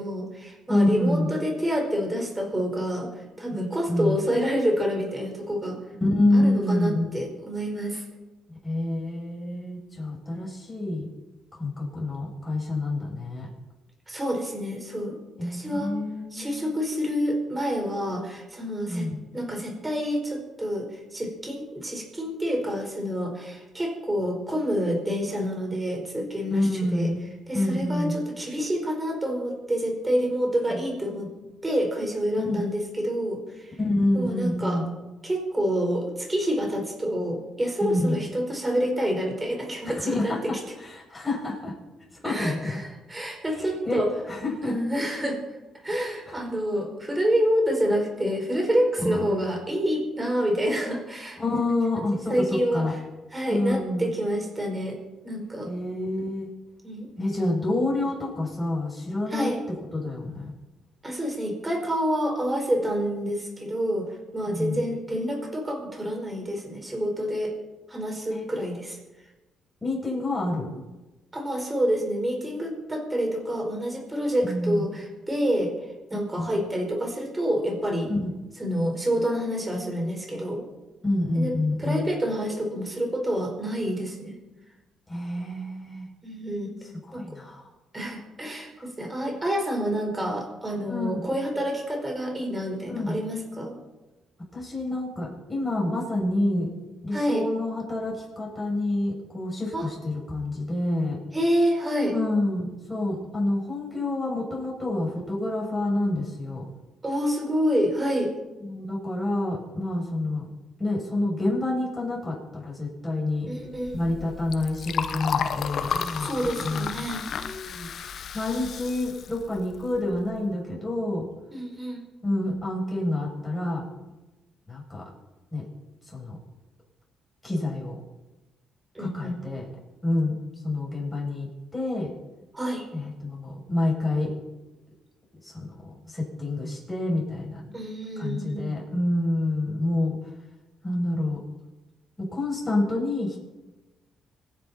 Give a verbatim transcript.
まあ、リモートで手当を出した方が、多分コストを抑えられるからみたいなとこがうあるのかなっん。て思います。へえ、じゃあ新しい感覚の会社なんだね。そうですね、そう。へ私はえ。就職する前は、その、ぜ、うん。なんか絶対ちょっと出勤、出勤っていうか、その、結構混む電車なので、通勤うラッシュで。ん。で、うん。それがちょっとうん。厳しいかなと思って、絶対リモートがいいと思って会社を選んだんですけど、うん。でもなんか、うん。結構月日が経つと、いや、そろそろうん。人と喋りたいなみたいな気持ちになってきて、そうなんだ。ちょっえ、と、うんあの、フルリモートじゃなくて、フルフレックスの方がいいな、みたいなあ気持ちーあ、そっか最近は、そっか。はうい、なってん。きましたね。なんか、へえ。うんえ、じゃあ同僚とかさ、知らなはい。いってことだよね。あ、そうですね。一回顔は合わせたんですけど、まあ全うん。然連絡とかも取らないですね。仕事で話すえ、くらいです。ミーティングはある？あ、まあそうですね。ミーティングだったりとか、同じプロジェクトうん。でなんか入ったりとかすると、やっぱり、うん。その仕事の話はするんですけど、うんうんうで、プライんベートの話とかもすることはないですね。うん。へえ、うん。すごなんか、いな。ですね。あ、あやさんはなんか、あの、こうん。ういう働き方がいいな、みたいな、ありうん。ますか？私なんか今まさに理はい。想の働き方にこうシフトあ、してる感じで、へえ、はい。うん、そう、あの本業はもともとはフォトグラファーなんですよ。おー、すごい。はい。うんだから、まあそのね、その現場に行かなかったら絶対にうんうん。成り立たない仕事なので、まあ、そうですよそのね。毎日どっかに行くではないんだけど、うんうん。うん、案件があったら、なんかね、その機材をうんうん。抱えて、うん、その現場に行って、はい。えーと、毎回そのセッティングしてみたいなう感じーん。で、うん、もうなんだろう、もうコンスタントに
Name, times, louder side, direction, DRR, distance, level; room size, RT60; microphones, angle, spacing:
voice 1, 0.0-5.8 6.3-8.0 14.1-15.9 16.3-19.0 19.3-27.1 27.5-31.3 31.6-33.7 34.1-34.8 35.2-40.5 42.2-44.1 44.6-45.4 45.8-51.4 52.3-52.9 53.3-55.0 55.2-55.7 56.8-57.1 59.3-59.6 61.0-67.5 67.9-69.0 71.3-75.7 76.1-78.1 78.6-80.6 81.3-84.4 86.2-86.7 87.1-87.2 87.9-93.8 97.1-97.4 99.7-99.9 101.3-102.1 107.0-108.3 113.5-114.0 116.2-117.3 121.5-122.0 128.9-129.3 132.5-132.8 137.7-138.8, equal, 20° right, 1 dB, 4.6 m, -28 dB
voice 2, 0.7-1.3 3.9-4.2 6.0-7.1 8.5-11.1 11.5-13.5 15.4-16.7 18.9-19.2 26.5-27.2 27.5-28.2 30.7-30.8 32.4-32.7 33.8-34.9 37.8-38.2 39.8-40.4 41.1-41.7 42.2-42.7 43.8-44.0 44.3-44.7 49.0-49.3 51.4-52.9 53.5-54.1 55.7-56.5 57.2-59.5 59.9-60.5 64.5-64.8 68.3-68.4 69.8-70.7 74.4-74.8 76.4-76.5 78.1-78.2 81.0-82.0 85.1-86.1 87.1-87.7 88.8-88.9 90.9-91.3 92.9-93.2 94.5-96.7 97.0-101.2 102.1-106.7 108.6-110.5 110.8-113.5 113.9-116.3 116.6-116.9 117.3-117.9 118.3-121.3 122.2-123.8 124.7-125.0 125.5-125.7 126.1-126.4 127.4-128.0 129.0-129.7 130.0-130.4 130.6-132.1 132.9-134.3 135.4-137.6 138.2-140.2 140.8-141.4 142.2-143.4, left 2 dB, 15° left, -3 dB, 7.5 m, -27 dB
Liquid, 113.7-120.4, left 7 dB, 60° left, 1.0 m, -33 dB
26.0 x 11.0 x 4.4 m, 1.1 s
cardioid pair, 90°, 0 cm